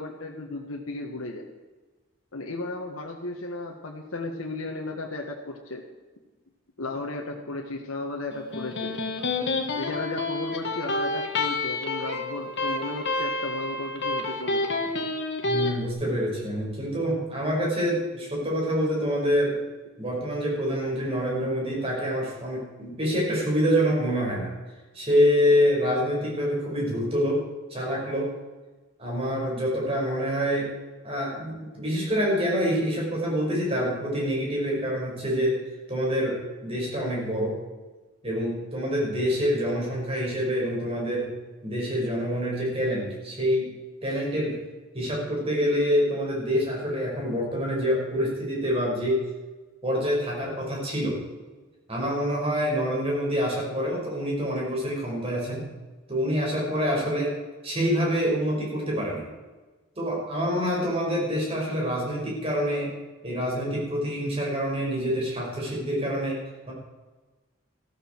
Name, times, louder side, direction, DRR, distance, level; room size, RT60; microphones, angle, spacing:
voice 1, 0.0-1.5 2.3-5.8 6.8-9.0 9.7-14.6, left 2 dB, 90° left, 0 dB, 1.5 m, -35 dB
Electric guitar, 8.3-15.7, left 2 dB, 55° left, 1.9 m, -29 dB
voice 2, 15.5-19.6 20.0-24.5 24.9-27.4 27.7-28.3 29.0-30.7 31.0-35.6 35.9-37.6 38.2-41.3 41.6-43.7 44.0-44.6 44.9-49.3 49.8-51.2 51.9-55.7 56.1-57.4 57.6-59.3 60.0-62.9 63.2-66.7, equal, 30° right, -3 dB, 5.5 m, -26 dB
15.0 x 13.0 x 4.6 m, 1.2 s
head